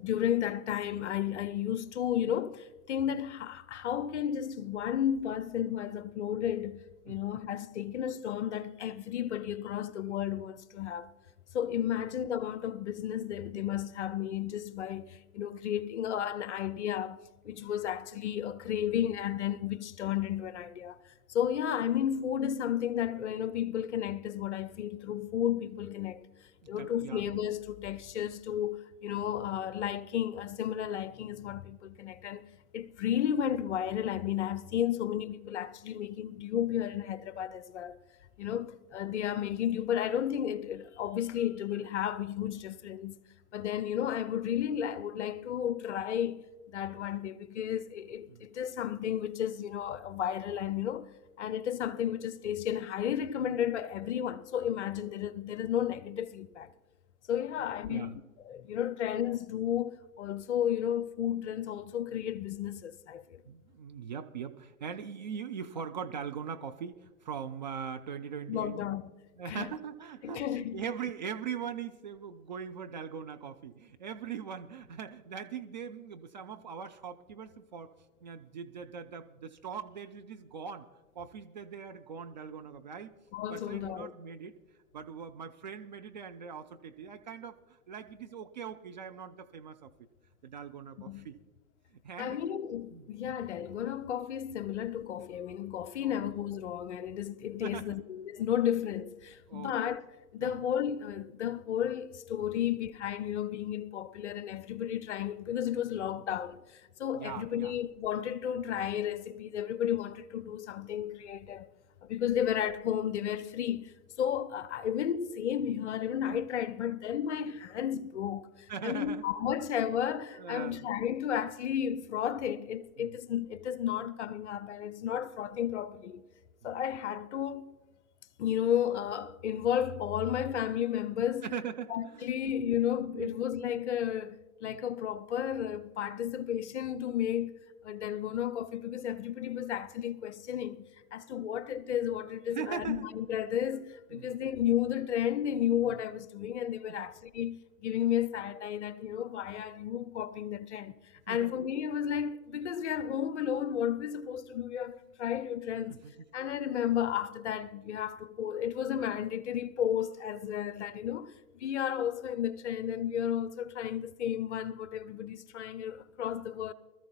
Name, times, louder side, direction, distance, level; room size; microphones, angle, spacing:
voice 1, 0.0-11.1 11.5-21.0 21.3-26.3 26.7-32.5 32.7-38.0 38.4-43.2 43.5-51.1 51.4-56.7 57.3-63.4 68.5-69.0 69.5-69.7 70.2-70.8 83.3-84.1 91.1-91.3 92.2-100.0 100.3-111.7 112.0-118.5 118.8-126.2 126.6-127.8 128.4-131.5 131.9-137.5 137.8-140.9 141.1-150.9 151.3-156.0 156.3-166.7, left 10 dB, 50° left, 0.6 m, -33 dB
voice 2, 26.6-27.2 29.3-29.4 48.3-48.4 57.6-58.2 63.5-68.9 69.4-77.9 78.2-80.9 81.1-83.2 83.5-84.6 84.9-89.9 90.4-91.4 92.0-92.5 92.9-93.4 96.0-96.2 97.6-98.0 99.5-99.7 100.4-100.6 106.2-106.3 107.1-107.7 118.7-119.3 120.3-120.9 123.0-123.2 126.6-126.7 131.4-132.5 133.1-133.4 134.6-134.8 142.5-143.1 144.1-144.3 145.9-146.0 146.9-147.1 151.3-151.6 155.8-156.1, right 7 dB, 35° right, 0.4 m, -41 dB
25.0 x 13.5 x 2.3 m
figure-of-eight pair, 110°, 45 cm